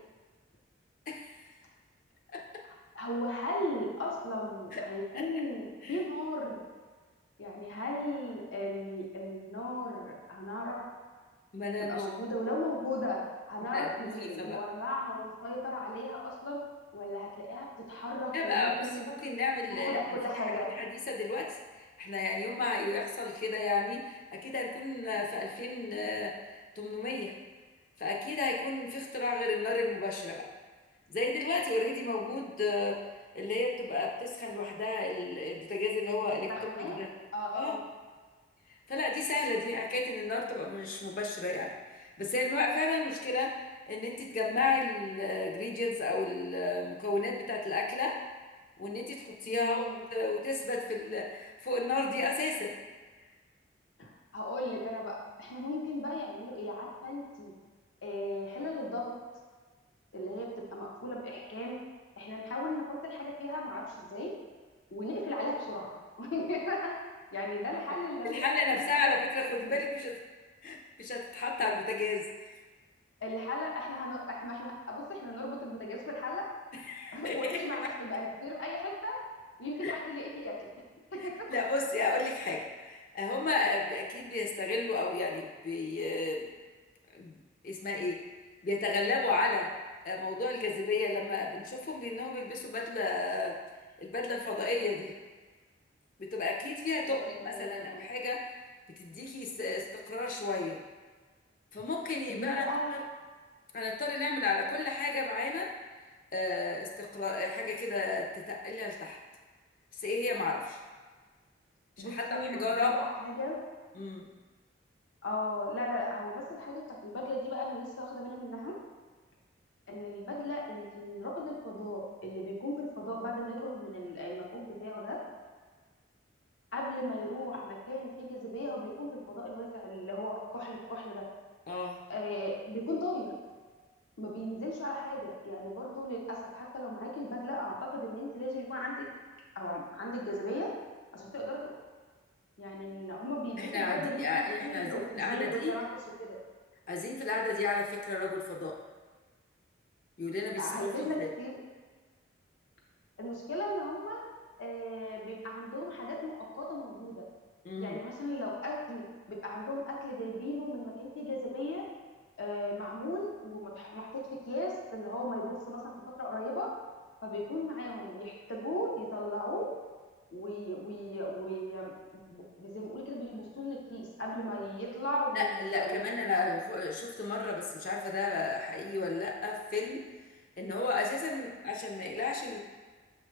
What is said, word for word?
هو هل أصلا هيكون في نار؟ يعني هل ال- النار هنعرف ما انا تبقى مش موجودة؟ ولو موجودة لا، هنعرف مخيفة بقى. نولعها ونسيطر عليها أصلا، ولا هتلاقيها لا بتتحرك بقى، بصي وممكن ممكن نعمل تحرق احنا كل في حاجات حاجة؟ حديثة دلوقتي. احنا يعني يوم ما يحصل كده يعني اكيد هنكون في ألفين وثمانمية، فاكيد هيكون في اختراع غير النار المباشرة بقى. زي دلوقتي اوريدي موجود، آه، اللي هي بتبقى بتسخن لوحدها، ال- البوتاجاز اللي هو الكترونيك فحمات؟ ده. اه. اه. فلا دي سهله، دي حكايه ان النار تبقى مش مباشره يعني. بس هي الوقت فعلا المشكله ان انت تجمعي الانجريدينتس او المكونات بتاعت الاكله، وان انت تحطيها امم وت- وتثبت في ال- فوق النار دي اساسا. هقول لك انا بقى، احنا ممكن بقى يعملوا ايه، عارفه انت؟ آه حلل الضغط اللي هي بتبقى مقفوله باحكام، احنا نحاول نحط الحاجه فيها معرفش ازاي، ونقفل عليها بسرعه. يعني ده الحل اللي ممكن الحله نفسها على فكره خد بالك مش هت- مش هتتحط على البوتاجاز. الحله احنا هن... احنا احنا بص، احنا نربط البوتاجاز في الحله ونشمع نفسك بقى، نطير في اي حته، يمكن تحت نلاقي فيه اكل. لا بصي هقول لك حاجه، هما اكيد بيستغلوا او يعني بي اسمها ايه، بيتغلبوا على موضوع الجاذبيه لما بنشوفهم بانهم بيلبسوا بدله، البدله الفضائيه دي بتبقى اكيد فيها تقل مثلا او آه حاجه بتديكي است- استقرار شويه. فممكن يبقى دي بقى نضطر، هنضطر نعمل على كل حاجه معانا آه، استقرار، حاجه كده تتقلها لتحت. بس ايه هي معرفش، عشان حتى بصي، ما دي بقى الحجاره. حاجه. امم. اه لا لا لا، هو بس الحاجه بتاعت البدله دي بقى انا لسه واخده بالي منها، ان البدله انت رائد الفضاء اللي بيكون في الفضاء بعد ما يخرج من ال- المكوك بتاعه ده، قبل ما يروح مكان فيه جاذبيه، هو بيكون في الفضاء الواسع اللي هو كحل الكحل ده، اه. آه بيكون طاير، ما بينزلش على حاجه. يعني برضو للاسف حتى لو معاكي البدله، اعتقد ان انت لازم يكون عندك او عن- عندك جاذبيه عشان تقدر تطلع. يعني ال- هما احنا بيلبسوا البدله دي عادي، بتاعت احنا فكره عايزين في القعده الاكسجين دي، والتنفس وكده. عايزين في القعده دي على فكره رجل فضاء يقول لنا بيتصرفوا عايزين ناس ازاي. كتير. المشكله ان هما آه بيبقى عندهم حاجات مؤقته موجوده. يعني امم. مثلا لو اكل، بيبقى عندهم اكل جايبينه من مكان فيه جاذبيه، آه معمول ومحطوط في اكياس اللي هو ما يبص مثلا في فتره قريبه، فبيكون معاهم يحتاجوه يطلعوه، وي وي وي زي ما بقول كده بيبصوا له الكيس قبل ما يطلع لا وي... لا، كمان انا ويتحرك. ف- شفت مره بس مش عارفه ده حقيقي ولا لا في فيلم، ان هو اساسا عشان ما يقلعش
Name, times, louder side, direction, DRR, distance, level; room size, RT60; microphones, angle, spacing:
voice 1, 2.9-6.6 7.4-10.8 11.9-16.6 16.9-19.0 19.7-20.7 36.3-37.0 37.3-37.8 49.5-50.0 54.0-57.5 58.0-59.1 60.1-61.8 62.2-64.3 64.9-65.9 66.2-66.9 67.3-69.1 69.6-69.7 73.2-76.4 77.1-79.2 79.6-80.5 81.1-81.5 97.0-98.0 102.3-103.0 112.0-113.6 115.2-118.7 119.9-125.2 126.7-131.2 132.1-133.3 134.2-139.0 139.6-140.7 141.1-141.7 142.6-145.8 146.2-146.4 150.6-151.6 153.2-154.2 154.6-157.2 157.8-159.0 159.3-161.8 162.4-164.1 164.4-165.9 166.2-166.7 167.2-169.7 170.3-171.9 172.3-176.5, left 1 dB, 80° left, -2 dB, 0.7 m, -37 dB
voice 2, 11.5-12.0 13.7-14.6 18.3-20.0 20.8-21.5 22.0-26.3 26.8-27.3 28.0-30.5 31.1-33.0 33.3-36.5 36.8-37.1 37.5-37.8 38.9-48.2 48.8-49.8 50.1-52.7 68.2-70.2 70.6-72.3 76.7-77.6 79.8-80.0 81.2-86.5 87.1-87.4 87.6-88.2 88.6-89.7 90.0-93.6 94.0-95.1 96.2-98.6 99.0-100.8 101.7-102.7 102.9-103.0 103.7-105.7 106.3-109.2 110.0-110.8 112.0-113.0 114.0-114.3 131.7-132.0 143.6-145.7 146.9-148.7 150.2-150.9 151.2-151.3 157.6-158.0 175.3-180.0 180.6-182.6, left 3 dB, 45° left, 0 dB, 0.5 m, -33 dB
6.6 x 2.2 x 3.2 m, 1.4 s
head